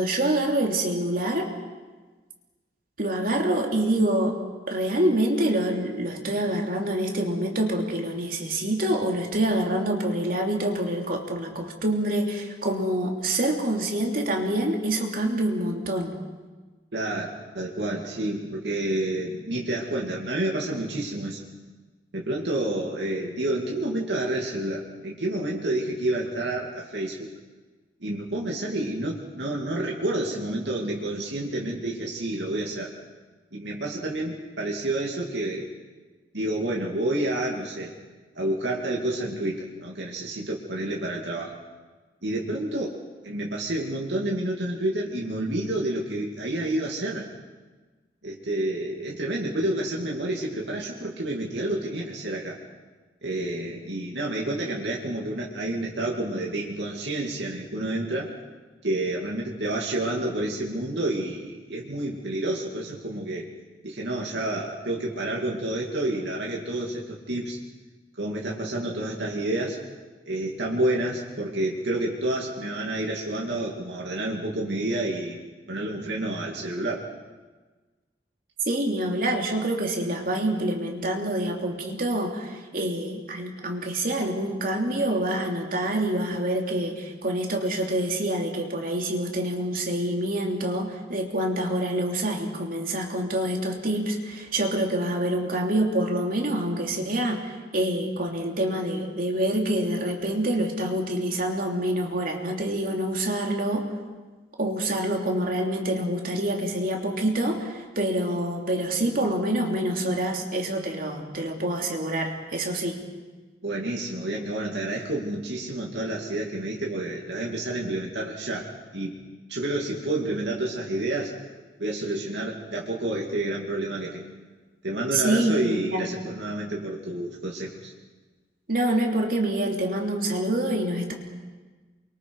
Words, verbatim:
Yo agarro el celular, lo agarro y digo, ¿realmente lo, lo estoy agarrando en este momento porque lo necesito o lo estoy agarrando por el hábito, por, el, por la costumbre? Como ser consciente también, eso cambia un montón. Claro, tal cual, sí, porque ni te das cuenta. A mí me pasa muchísimo eso. De pronto, eh, digo, ¿en qué momento agarré el celular? ¿En qué momento dije que iba a entrar a Facebook? Y me puedo pensar y no, no, no recuerdo ese momento donde conscientemente dije, sí, lo voy a hacer. Y me pasa también parecido a eso que digo, bueno, voy a, no sé, a buscar tal cosa en Twitter, ¿no? Que necesito ponerle para el trabajo. Y de pronto eh, me pasé un montón de minutos en Twitter y me olvido de lo que había ido a hacer. Este, es tremendo, después tengo que hacer memoria y decir, para, ¿yo por qué me metí? Algo tenía que hacer acá. Eh, y no, me di cuenta que en realidad es como que una, hay un estado como de, de inconsciencia en el que uno entra, que realmente te va llevando por ese mundo y, y es muy peligroso. Por eso es como que dije, no, ya tengo que parar con todo esto, y la verdad que todos estos tips, como me estás pasando, todas estas ideas, eh, están buenas, porque creo que todas me van a ir ayudando a, como a ordenar un poco mi vida y ponerle un freno al celular. Sí, ni hablar, yo creo que si las vas implementando de a poquito, eh, a- aunque sea algún cambio, vas a notar y vas a ver que con esto que yo te decía, de que por ahí si vos tenés un seguimiento de cuántas horas lo usás y comenzás con todos estos tips, yo creo que vas a ver un cambio, por lo menos, aunque sea eh, con el tema de, de ver que de repente lo estás utilizando menos horas. No te digo no usarlo o usarlo como realmente nos gustaría, que sería poquito, pero, pero sí por lo menos menos horas, eso te lo, te lo puedo asegurar, eso sí. Buenísimo, Bianca. Bueno, te agradezco muchísimo todas las ideas que me diste, porque las voy a empezar a implementar ya. Y yo creo que si puedo implementar todas esas ideas, voy a solucionar de a poco este gran problema que tengo. Te mando un abrazo Sí, y gracias por, nuevamente por tus consejos. no, no hay por qué, Miguel, te mando un saludo y nos estamos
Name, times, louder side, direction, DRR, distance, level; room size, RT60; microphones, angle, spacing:
voice 1, 0.0-1.5 3.0-4.4 4.7-16.2 78.6-103.9 104.6-113.0 125.1-126.1 128.7-131.1, right 1 dB, 55° right, 1 dB, 3.1 m, -26 dB
voice 2, 16.9-21.4 22.1-27.3 28.0-32.9 33.5-35.7 36.3-38.0 38.3-41.5 42.2-47.3 48.2-52.6 53.2-58.3 58.8-63.5 63.8-67.6 68.2-69.8 70.3-75.4 75.7-77.1 113.6-119.1 119.5-121.4 121.8-124.2 124.8-127.9, right 1 dB, 70° right, -2 dB, 2.6 m, -29 dB
28.5 x 23.5 x 4.8 m, 1.3 s
head